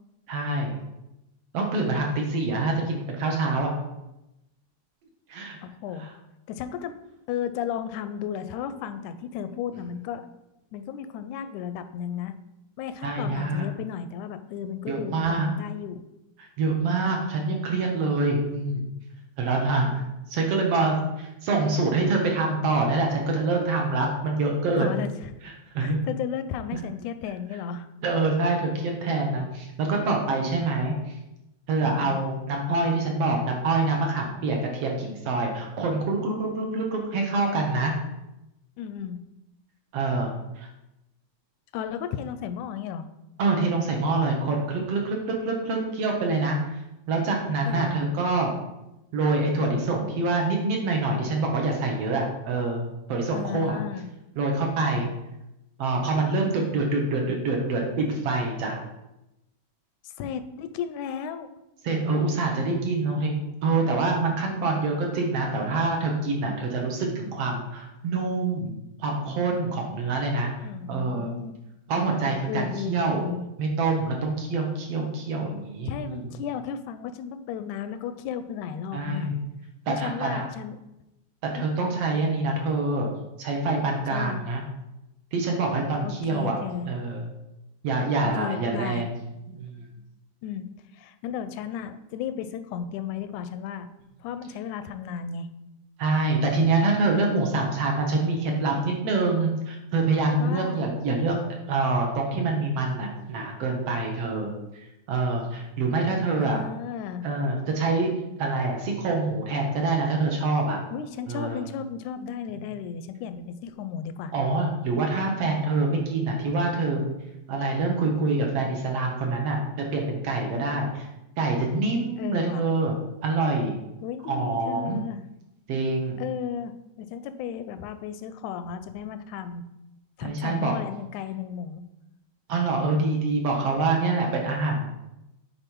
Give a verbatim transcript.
ใช่ต้องตื่นมาทำตีสี่อะถ้าจะกินเป็นข้าวเช้าอ่ะโอ้โหแต่ฉันก็จะเออจะลองทำดูแหละเพราะว่าฟังจากที่เธอพูดนะมันก็มันก็มีความยากอยู่ระดับหนึ่งนะไม่ขั้นใช่ตอนอาจจะเยอะยากไปหน่อยแต่ว่าแบบเออมันก็ดูเยอะมากทำได้อยู่เยอะมากฉันยังเครียดเลยอืมแต่แล้วอ่ะฉันก็เลยมาส่งสูตรให้เธอไปทำต่อนั่นแหละฉันก็จะเลิกทำละมันเยอะเกิน อ๋อเธอเธอจะเลิกทำให้ฉันเครียดแทนนี้เหรอเออใช่เธอเครียดแทนนะแล้วก็ต่อไปใช่ไหมเธอเอาน้ำอ้อยที่ฉันบอกน้ำอ้อยน้ำมะขามเปียกกระเทียมขิงซอยคนคลุกคลุกคลุกคลุกคลุกคลุกให้เข้ากันนะอืมอืมเอออ๋อแล้วก็เทลงใส่หม้ออย่างนี้เหรอเออเทลงใส่หม้อเลยคนคลุกคลุกคลุกคลุกคลุกคลุกเคี่ยวไปเลยนะแล้วจากนั้นน่ะเธอก็โรยไอ้ถั่วลิสงที่ว่านิดนิดหน่อยหน่อยๆที่ฉันบอกว่าอย่าใส่เยอะอะเออถั่วลิสอ่งคั่วาโรยเข้าไปเออพอมันเริ่มเดือดเดือดเดือดเดือดเดือดเดือดเดือดปิดไฟจ้ะ เสร็จได้กินแล้วเสร็จเอออุตส่าห์จะได้กินน้องเองเออแต่ว่ามันขั้นตอนเยอะก็จริงนะแต่ว่าถ้าเธอกินอ่ะเธอจะรู้สึกถึงความนุ่มความข้นของเนื้อเลยนะอืเออมเพราะหัวใจคือการเคี่ยวดีดีดีไม่ต้มเราต้องเคี่ยวเคี่ยวเคี่ยวอย่างนี้ใช่อืมมันเคี่ยวแค่ฟังว่าฉันต้องเติมน้ำแล้วก็เคี่ยวไปหลายรอบใช่ไงเพแต่ราะฉันว่าแต่ฉันแต่เธอต้องใช้อันนี้นะเธอใช้ไฟปานกลาใช่งนะที่ฉันบอกให้ตอนโอเคเคี่ยวอ่ะเธอเอออย่าอย่าโอเคอย่าแรได้งอืมอืมงั้นเดี๋ยวฉันอ่ะจะรีบไปซื้อของเตรียมไว้ดีกว่าฉันว่าเพราะว่ามันใช้เวลาทำนานไงใช่แต่ทีเนี้ยถ้าเธอเลือกหมูสามชั้นนะฉันมีเคล็ดลับนิดนึงเธอพยายามว่าเลือกอย่าอย่าเลือกเอ่อตรงที่มันมีมันหนาหนาเกินไปเธอเออหรือไม่ถ้าเธออ่อ่ะาเออจะใช้อะไรอะซี่โครงหมูแทนก็ได้นะถ้าเธอชอบอ่ะอุ้ยฉันเออชอบฉันชอบฉันชอบได้เลยได้เลยเดี๋ยวฉันเปลี่ยนเป็นซี่โครงหมูดีกว่าอ๋อหรือว่าถ้าแฟนเธอไม่กินอ่ะที่ว่าเธออะไรเริ่มคุยคุยกับแฟนอิสลามคนนั้นอ่ะจะเปลี่ยนเป็นไก่ก็ได้ไก่จะนิ่มเอเลยเธออว่ะอร่อยอุ้ยหอดีเธอมจริง เออเดี๋ยวฉันจะไปแบบว่าไปซื้อของแล้วจะได้มาทำใช่ทำสองหม้อใช่บอกเลยหนึ่งไก่หนึ่งหมูอ๋อเหรอเออดีดีบอกเขาว่าเนี่ยแหละเป็นอาหาร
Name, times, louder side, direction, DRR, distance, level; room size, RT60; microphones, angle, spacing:
voice 1, 0.3-0.8 1.5-3.7 5.3-5.6 13.0-13.6 14.9-15.5 16.6-18.8 19.4-20.0 20.3-24.9 25.8-26.0 28.0-31.1 31.7-37.9 39.9-40.3 40.6-40.7 43.4-45.2 45.4-46.6 47.1-48.6 49.1-52.8 53.1-53.8 54.4-55.1 55.8-58.8 61.8-63.3 63.6-68.7 69.0-70.5 70.9-71.3 71.9-73.2 73.6-76.2 78.9-79.4 79.9-80.5 81.5-83.1 83.4-84.6 85.3-86.6 86.9-87.3 87.8-89.1 89.5-89.8 96.0-101.4 101.7-104.5 105.1-106.6 107.2-108.1 108.4-110.8 111.3-111.6 114.3-117.1 117.5-119.6 119.9-120.9 121.4-122.9 123.2-123.8 124.3-125.0 125.7-126.2 130.2-130.7 132.5-134.9, right 3 dB, 65° right, 1 dB, 1.9 m, -25 dB
voice 2, 5.6-6.1 6.5-6.9 7.3-10.3 10.7-12.3 12.8-16.0 24.8-25.3 25.8-27.9 29.1-29.2 31.8-32.2 38.8-39.2 41.7-43.1 47.7-48.0 53.3-54.1 60.0-61.5 70.6-71.6 72.5-73.5 75.9-79.3 79.9-80.8 81.6-81.7 84.1-84.4 86.0-86.9 88.2-89.1 90.4-90.7 90.9-93.9 94.2-95.5 100.4-100.9 106.4-107.3 110.9-114.3 120.5-120.7 122.2-122.7 124.0-125.2 126.2-129.6 130.2-131.8, left 8 dB, 85° left, 11 dB, 1.9 m, -34 dB
8.8 x 4.2 x 4.5 m, 0.92 s
omnidirectional pair, 3.3 m